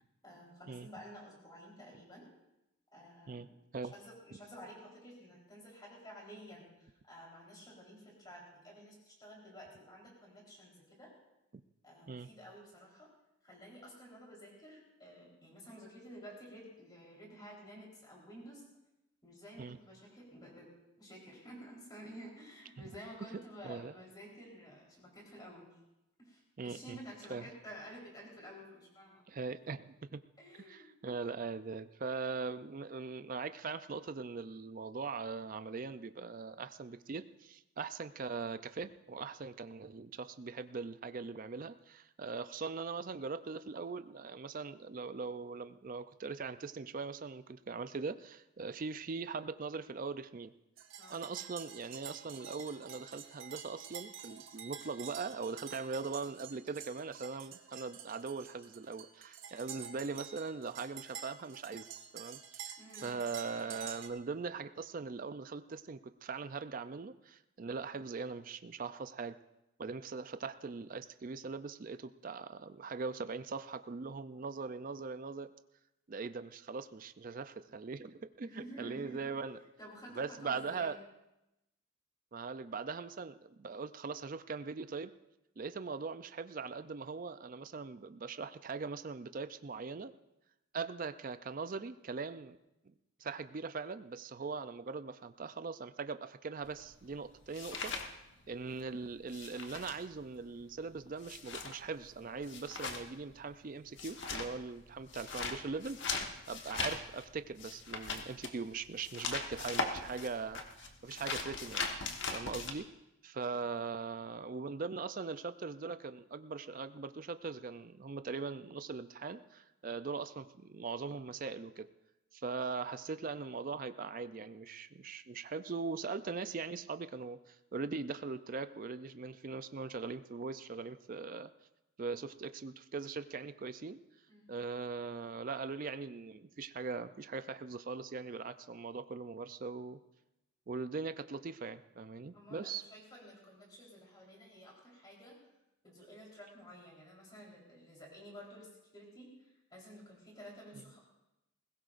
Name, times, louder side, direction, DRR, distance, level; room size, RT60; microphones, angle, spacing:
voice 1, 0.2-2.3 2.9-3.5 3.9-11.1 11.8-13.1 13.4-18.7 19.2-20.7 21.0-25.8 26.2-29.5 30.4-31.0 51.0-51.3 62.8-63.1 78.4-79.4 79.8-81.0 113.5-113.7 134.3-134.5 142.3-145.4 145.8-151.0, equal, 20° left, -2 dB, 3.8 m, -52 dB
voice 2, 26.6-27.0 27.3-27.5 29.3-30.2 30.7-50.5 51.1-61.9 62.1-62.8 63.0-69.4 69.8-75.5 76.1-79.6 80.2-81.0 82.3-85.1 85.6-90.1 90.7-92.6 92.9-93.0 93.2-97.9 98.5-111.9 112.3-112.9 113.2-121.9 122.3-131.5 132.0-134.0 134.5-140.0 140.7-142.8, right 4 dB, 40° right, 11 dB, 0.4 m, -41 dB
Cows cattle cowbells in Swiss alps Switzerland, 50.8-64.1, right 8 dB, 65° right, 1.1 m, -49 dB
sound 1, 96.6-98.8 99.1-112.7, left 4 dB, 55° left, 1.3 m, -40 dB
20.5 x 17.0 x 2.5 m, 0.91 s
head